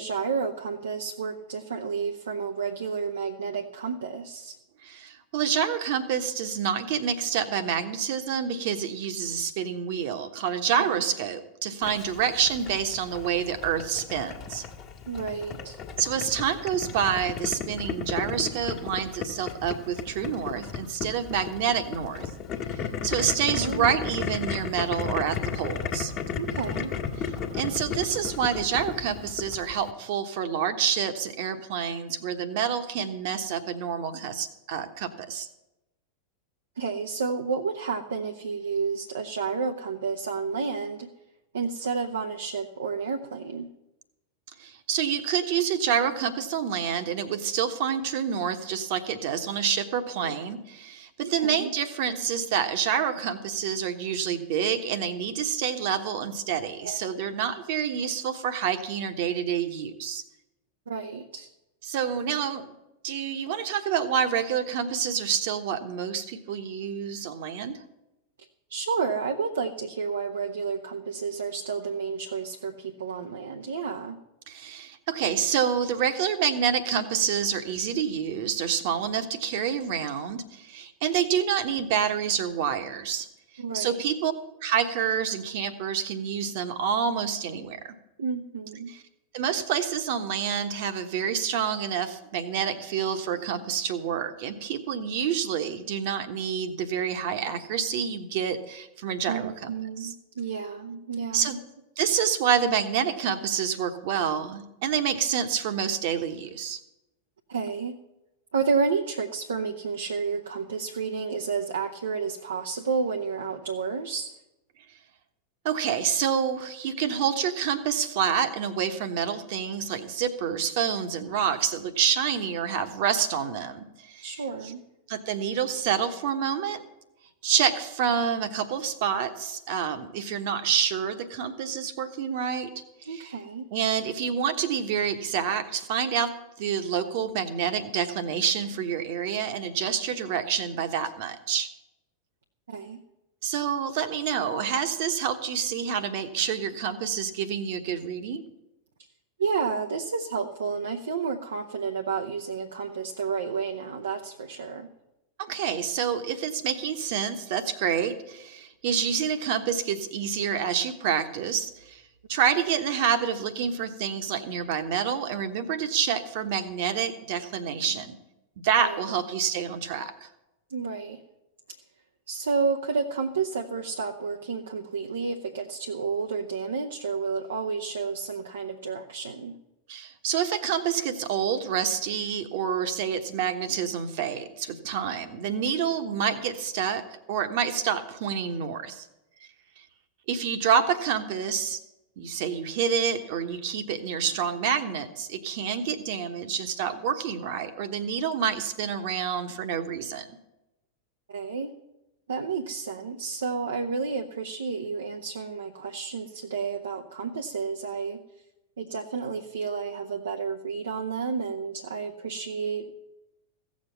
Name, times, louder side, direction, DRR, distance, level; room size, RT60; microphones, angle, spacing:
voice 1, 0.0-4.6 10.8-11.0 15.1-15.8 23.5-23.9 26.4-26.9 27.8-28.0 36.8-41.1 41.5-43.7 50.2-50.4 51.2-51.7 56.8-57.0 60.9-61.5 68.7-74.2 83.6-84.0 88.2-88.9 99.3-101.6 107.5-108.0 108.5-114.3 124.2-124.8 133.1-133.7 142.7-143.0 149.4-154.9 168.8-169.1 170.7-171.2 172.3-179.5 185.5-186.2 201.3-201.7 202.3-208.2 208.8-213.0, right 5 dB, 70° right, 3 dB, 0.7 m, -31 dB
voice 2, 4.8-14.7 16.0-22.3 22.7-26.1 27.5-35.5 44.6-60.2 61.8-62.7 63.0-67.8 74.5-83.3 83.7-84.3 84.6-87.9 88.9-89.0 89.3-100.1 101.3-101.6 102.0-106.8 115.6-124.7 125.1-126.8 127.4-132.7 133.1-133.3 133.7-141.7 143.4-148.4 155.4-162.0 162.3-168.2 168.6-170.3 179.9-189.1 189.8-189.9 190.3-191.8 192.2-200.4, right 8 dB, 50° right, 9 dB, 1.1 m, -28 dB
Boiling, 11.8-29.9, left 6 dB, 35° left, 1.5 m, -34 dB
15.5 x 7.4 x 7.0 m, 0.94 s
figure-of-eight pair, 90°, 0 cm